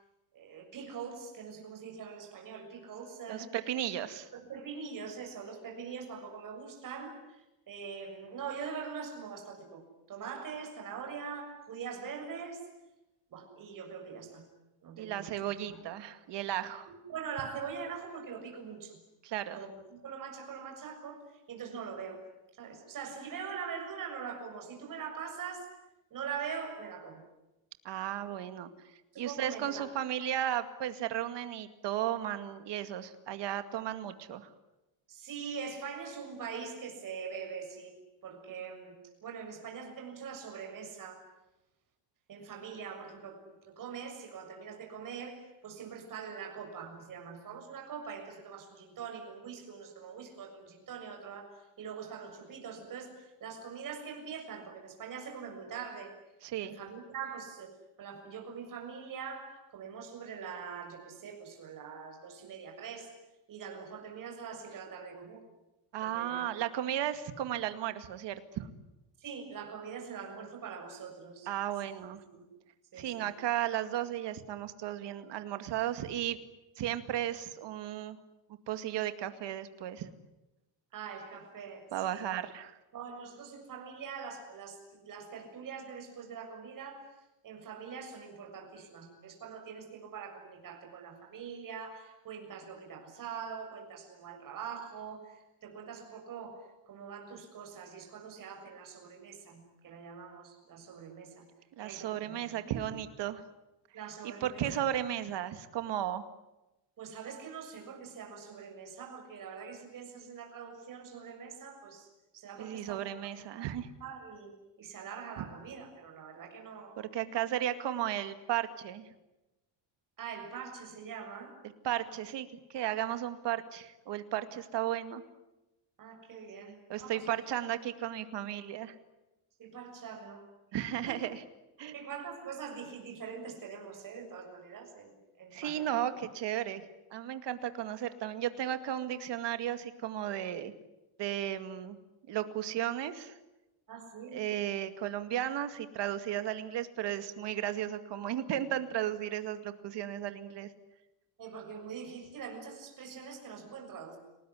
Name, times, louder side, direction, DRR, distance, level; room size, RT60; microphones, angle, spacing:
voice 1, 0.3-3.5 4.3-7.4 7.7-9.8 10.1-12.6 13.3-14.5 14.8-15.4 15.6-15.8 16.9-19.0 19.5-21.2 21.5-22.2 22.6-25.7 26.1-27.2 29.1-29.9 35.1-37.9 38.2-38.9 39.2-41.2 42.3-56.1 56.6-57.7 58.0-63.1 63.5-65.4 66.0-66.5 69.2-71.5 72.3-72.4 72.9-73.3 80.9-82.3 82.9-87.0 87.4-101.5 101.8-102.8 103.9-104.7 107.0-112.1 112.3-113.3 114.0-114.5 114.8-117.0 120.2-121.6 126.0-127.3 129.6-131.2 131.9-135.9 143.9-144.4 151.4-154.2, right 6 dB, 40° right, 2 dB, 7.2 m, -43 dB
voice 2, 3.3-4.3 15.0-16.9 19.2-19.6 27.8-28.7 29.2-34.5 56.4-56.8 65.9-68.7 71.5-72.2 73.0-76.4 76.8-78.2 78.7-80.1 81.9-82.8 101.8-103.4 104.4-106.3 112.6-113.9 115.4-115.5 117.0-119.1 121.8-125.2 126.9-128.9 130.7-131.4 131.8-132.1 135.5-140.7 141.2-142.0 142.3-143.4 144.3-150.7, right 12 dB, 55° right, 10 dB, 2.3 m, -34 dB
29.5 x 19.5 x 9.9 m, 0.99 s
cardioid pair, 180°, 49 cm